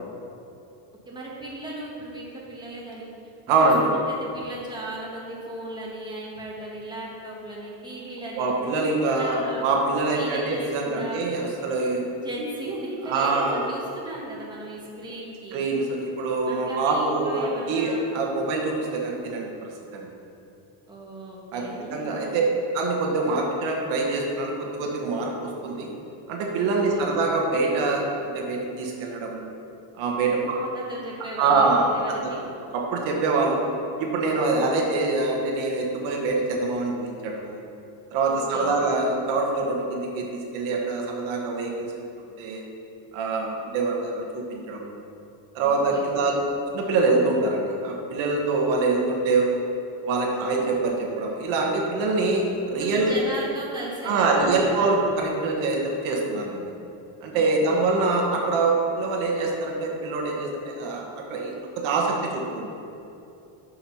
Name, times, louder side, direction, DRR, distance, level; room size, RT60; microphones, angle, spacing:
voice 1, 1.1-3.0 3.6-8.5 9.2-9.6 10.1-11.2 12.2-15.7 16.5-18.0 20.9-22.4 26.7-27.1 30.2-32.4 38.3-38.7 45.6-46.1 52.8-55.0 57.3-58.1, right 1 dB, 10° right, -5 dB, 1.9 m, -36 dB
voice 2, 3.5-3.9 8.4-12.0 13.0-13.6 15.5-20.1 21.5-21.6 21.9-22.4 22.7-25.9 26.3-29.5 30.0-30.6 31.4-31.9 32.2-32.3 32.7-33.6 34.0-37.6 38.1-41.9 42.4-42.6 43.1-45.0 45.5-46.4 46.7-49.5 50.0-53.1 54.0-56.6 57.2-61.0 61.3-62.7, right 3 dB, 80° right, -1 dB, 1.6 m, -25 dB
7.5 x 5.8 x 5.6 m, 2.8 s
cardioid pair, 120°, 47 cm